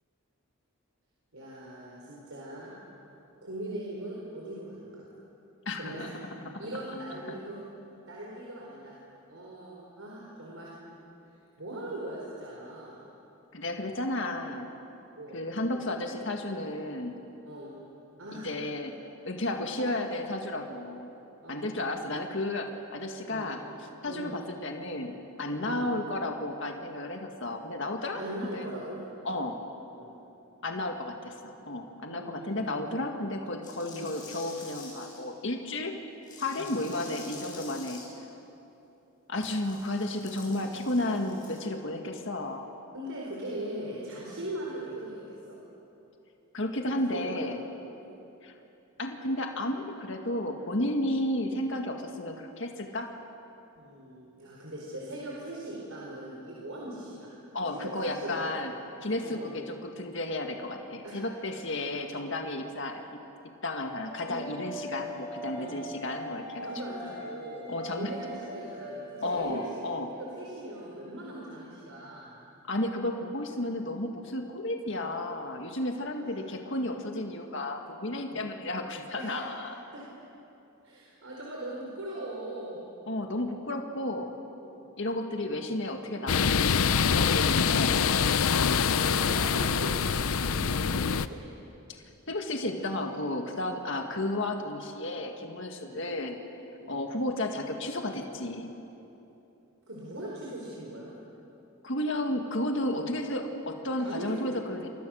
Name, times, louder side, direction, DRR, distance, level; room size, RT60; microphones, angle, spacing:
voice 1, 1.3-2.8 3.4-5.1 5.8-6.1 6.6-7.6 8.1-8.9 9.3-10.7 11.6-13.0 15.1-15.4 15.7-15.8 17.4-17.8 18.2-18.5 19.8-19.9 21.4-22.0 23.3-23.6 24.1-24.4 25.6-25.9 28.1-29.0 30.0-30.2 32.0-32.9 33.8-34.1 36.6-36.8 42.9-45.6 47.1-47.2 51.0-51.2 53.7-58.4 59.2-59.5 61.0-61.2 64.2-64.4 65.6-65.9 66.6-69.7 70.1-72.4 76.2-76.4 78.3-78.5 79.2-79.3 79.9-80.0 80.8-82.9 88.6-91.4 95.8-96.0 96.8-97.0 99.9-101.1 104.0-104.7, right 1 dB, 70° right, -4 dB, 4.5 m, -40 dB
voice 2, 5.7-6.1 6.4-6.5 7.1-7.4 13.5-14.7 15.3-17.2 18.3-18.9 19.2-21.1 21.5-23.6 24.0-28.2 28.5-28.6 29.2-29.6 30.6-35.9 36.4-38.0 39.3-42.7 46.5-47.6 48.4-48.5 49.0-53.1 57.5-58.7 59.0-63.0 63.6-66.7 67.7-68.1 69.2-70.1 72.7-79.8 83.1-84.3 85.0-88.2 92.3-96.4 96.9-98.7 101.8-104.9, left 1 dB, 55° left, 3 dB, 1.9 m, -33 dB
sound 1, 33.6-35.2 36.2-38.0 39.4-41.6, left 4 dB, 35° left, 7.2 m, -48 dB
sound 2, 64.0-69.3, equal, 50° right, 7.2 m, -41 dB
sound 3, 86.3-91.3, left 6 dB, 75° left, 0.7 m, -25 dB
28.5 x 25.0 x 6.4 m, 2.9 s
head